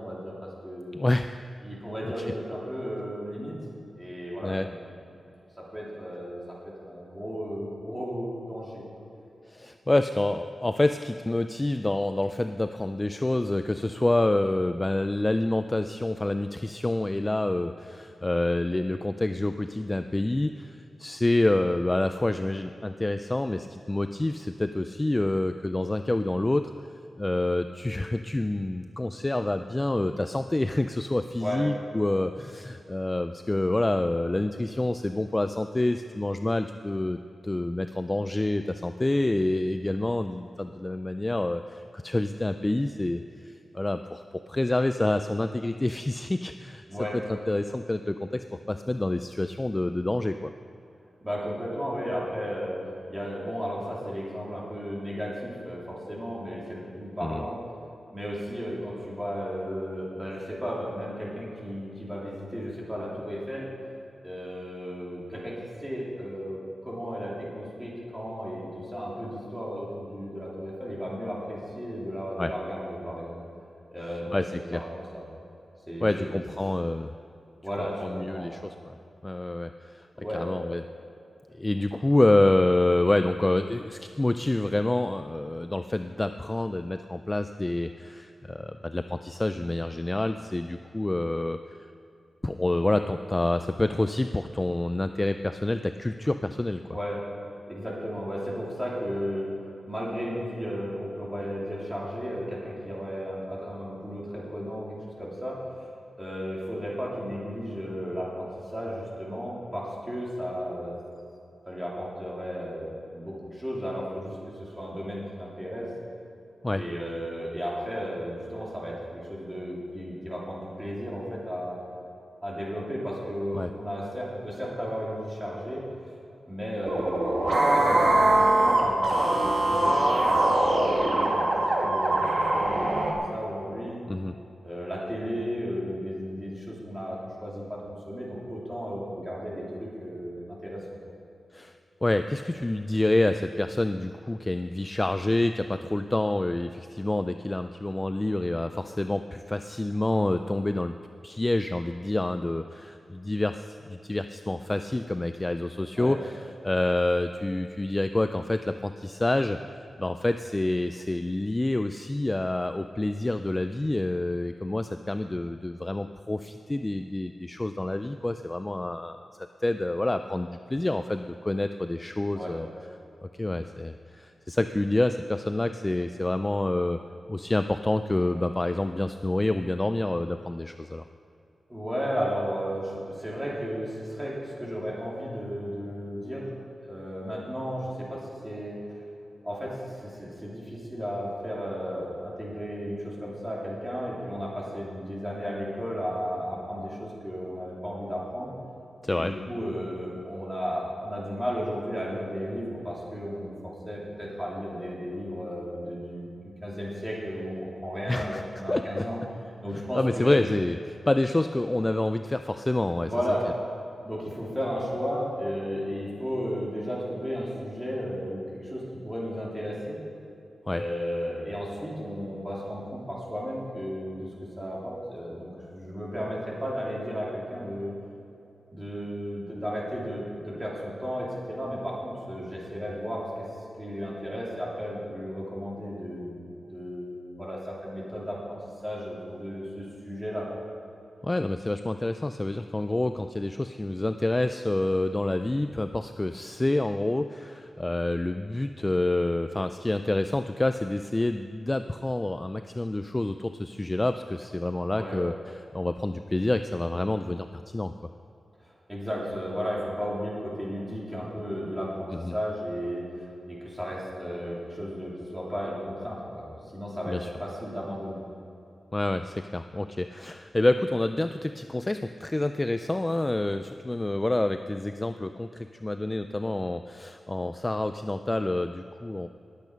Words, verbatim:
On va dire parce Ouais, qu'il pourrait dire des OK. trucs un peu, heu, limite et voilà, Ouais. donc ça peut être, heu, ça peut être un gros, heu, gros danger, quoi. Ouais, parce qu'en en fait, ce qui te motive dans dans le fait d'apprendre des choses, que ce soit, heu, ben, l'alimentation, enfin la nutrition et là, heu heu, les le contexte géopolitique d'un pays, c'est, heu, bah, à la fois, j'imagine, intéressant, mais ce qui te motive, c'est peut-être aussi, heu, que dans un cas ou dans l'autre, heu, tu tu, mmh, conserves à bien, heu, ta santé, que ce soit Ouais. physique ou, heu heu, parce que voilà, heu, la nutrition, c'est bon pour la santé. Si tu manges mal, tu peux te mettre en danger ta santé et également, d enfin, de la même manière, heu, quand tu vas visiter un pays, c'est voilà, pour pour préserver sa son intégrité physique, ça peut être Ouais. intéressant de connaître le contexte pour pas se mettre dans des situations de de danger, quoi. Bah, complètement, oui, après, heu, il y a bon, alors ça, c'est l'exemple un peu négatif, heu, forcément, mais c'est le plus Mmh mh. parlant. Mais aussi, heu, quand tu vois, heu, bah, je sais pas, m même quelqu'un qui qui va visiter, je sais pas, la tour Eiffel, heu, quelqu'un qui sait, heu, comment elle a été construite, quand et tout ça, un peu d'histoire autour du de la tour Eiffel, il va mieux apprécier de la de Ouais. la regarder, par exemple. Heu, donc Ouais, c'est c'est c'est clair. un peu ça. C'est Ouais, tu c'est c'est comprends, heu, tu voilà, tu comprends mieux les comprends. choses, quoi. Ouais, ouais, ouais. Ouais, Ouais. carrément, ouais. Et du coup, heu, ouais, donc, heu, et ce qui te motive vraiment, heu, dans le fait d'apprendre et de mettre en place des, heu, bah, de l'apprentissage d'une manière générale, c'est du coup, heu, pour, heu, voilà, ton ta ça peut être aussi pour ton intérêt personnel, ta culture personnelle, quoi. Ouais, exactement. Ouais, c'est pour ça que malgré une vie, heu, qu'on pourrait dire chargée, heu, quelqu'un qui aurait un tra un boulot très prenant ou quelque chose comme ça, heu, il faudrait pas qu'il néglige, heu, l'apprentissage justement parce que ça ça lui apporterait, heu, beaucoup de choses. Alors, il faut juste que ce soit un domaine qui l'intéresse Ouais. et heu et après, heu, justement, ça va être quelque chose de qui qui va prendre du plaisir, en fait, à à développer parce Ouais. qu'on a certes on peut certes avoir une vie chargée, mais heu, ça va pas forcément ça va pas être prioritaire. Je sais pas, heu, par exemple, tout ce qui est réseaux sociaux, des trucs comme ça aujourd'hui, Mmh mh. heu, la télé, heu, des des choses qu'on a qu'on choisit pas de consommer, donc autant, heu, regarder des trucs, heu, intéressants, quoi. Ouais, qu'est-ce que tu lui dirais à cette personne, du coup, qui a une vie chargée, qui a pas trop le temps, heu, effectivement, dès qu'il a un petit moment de libre, il va forcément plus facilement, heu, tomber dans le piège, j'ai envie de dire, hein, de du divers du divertissement facile comme avec les réseaux sociaux. Ouais. Heu, tu tu lui dirais quoi? Qu'en fait, l'apprentissage, bah, en fait, c'est c'est lié aussi à au plaisir de la vie, heu, et comme moi, ça te permet de de vraiment profiter des des des choses dans la vie, quoi. C'est vraiment un ça t'aide, heu, voilà, à prendre du plaisir, en fait, de connaître des choses, Ouais. heu. OK, ouais, c'est c'est ça que tu lui dirais à cette personne-là, que c'est c'est vraiment, heu, aussi important que, bah, par exemple, bien se nourrir ou bien dormir, heu, d'apprendre des choses, alors? Ouais, alors, heu, je c'est vrai que ce serait ce que j'aurais envie de de dire. Heu, maintenant, je sais pas si c'est en fait, c'est c'est c'est c'est difficile à faire, heu, intégrer une chose comme ça à quelqu'un et puis on a passé des années à l'école à apprendre des choses qu'on n'avait pas envie d'apprendre C'est et vrai. du coup, heu, on a on a du mal aujourd'hui à lire des livres parce qu'on nous forçait peut-être à lire des des livres, heu, de du du quinzième siècle où on comprend rien, heu, quand on a quinze ans. Donc je Non, pense mais c'est vrai, que c'est pas des choses qu'on avait envie de faire forcément, ouais, ça, c'est voilà, clair. donc il faut faire un choix, heu et il faut, heu, déjà trouver un sujet, heu, ou quelque chose qui pourrait nous intéresser. Ouais. Heu et ensuite on va se rendre compte par soi-même que de ce que ça apporte, heu, donc je me permettrai pas d'aller dire à quelqu'un de de de d'arrêter de de perdre son temps et cetera. Mais par contre, heu, j'essaierai de voir ce qu'est-ce qui lui intéresse et après lui recommander de de voilà, certaines méthodes d'apprentissage autour de ce sujet-là, quoi. Ouais, non, mais c'est vachement intéressant. Ça veut dire qu'en gros, quand il y a des choses qui nous intéressent, heu, dans la vie, peu importe ce que c'est, en gros, heu, le but, heu, enfin, ce qui est intéressant, en tout cas, c'est d'essayer d'apprendre un maximum de choses autour de ce sujet-là, parce que c'est vraiment là Ouais. que on va prendre du plaisir et que ça va vraiment devenir pertinent, quoi. Exact, heu, voilà, il faut pas oublier le côté ludique un peu de Mmh mh. l'apprentissage et et que ça reste, heu, quelque chose de qui soit pas une contrainte, quoi. Sinon ça va Bien être sûr. facile d'abandonner. Ouais, ouais, c'est clair. OK. Et ben, écoute, on note bien tous tes petits conseils, ils sont très intéressants, hein, heu, surtout même, heu, voilà, avec les exemples concrets que tu m'as donnés, notamment en en Sahara occidental, heu, du coup, on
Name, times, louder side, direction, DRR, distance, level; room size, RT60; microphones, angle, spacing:
voice 1, 0.0-1.0 1.6-3.5 4.0-4.7 5.6-8.8 31.4-31.6 39.8-40.0 46.9-47.2 51.2-52.8 53.1-57.6 58.1-63.7 64.2-65.6 65.8-73.4 73.9-75.2 75.9-76.4 77.6-78.5 80.1-80.5 96.9-97.2 97.7-99.5 99.8-105.9 106.2-110.9 111.7-115.9 116.7-121.8 122.4-125.8 126.5-131.5 131.8-132.3 132.5-134.0 134.6-137.8 138.1-140.8 156.0-156.2 172.3-172.5 181.7-186.5 186.8-188.8 189.4-198.5 199.1-203.5 203.9-209.2 209.6-210.4 213.0-213.7 214.0-220.0 220.7-224.3 224.6-227.9 228.7-233.5 233.8-236.3 236.7-238.6 238.8-240.5 255.0-255.2 258.6-266.5 266.7-268.2, equal, 10° right, -5 dB, 3.5 m, -34 dB
voice 2, 0.9-1.4 2.0-2.3 4.4-4.7 9.5-26.7 27.2-37.2 37.4-44.2 44.5-46.8 47.3-50.5 57.2-57.4 72.4-72.5 74.3-74.9 76.0-77.1 78.0-79.0 79.2-80.1 80.3-80.8 81.5-91.8 92.4-96.8 116.6-116.8 123.5-123.7 134.1-134.3 141.5-150.9 151.2-159.6 160.0-169.2 169.6-172.7 173.2-177.0 177.3-181.0 199.0-199.3 208.1-208.4 208.7-209.0 209.9-213.1 220.7-220.8 241.2-255.3 255.7-257.5 257.7-257.9 262.2-262.3 267.1-267.3 268.9-279.3, left 2 dB, 20° left, 8 dB, 0.3 m, -27 dB
sound 1, 126.8-133.1, right 1 dB, 40° right, 2.0 m, -23 dB
20.0 x 8.4 x 5.3 m, 2.7 s
wide cardioid pair, 135°, 0 cm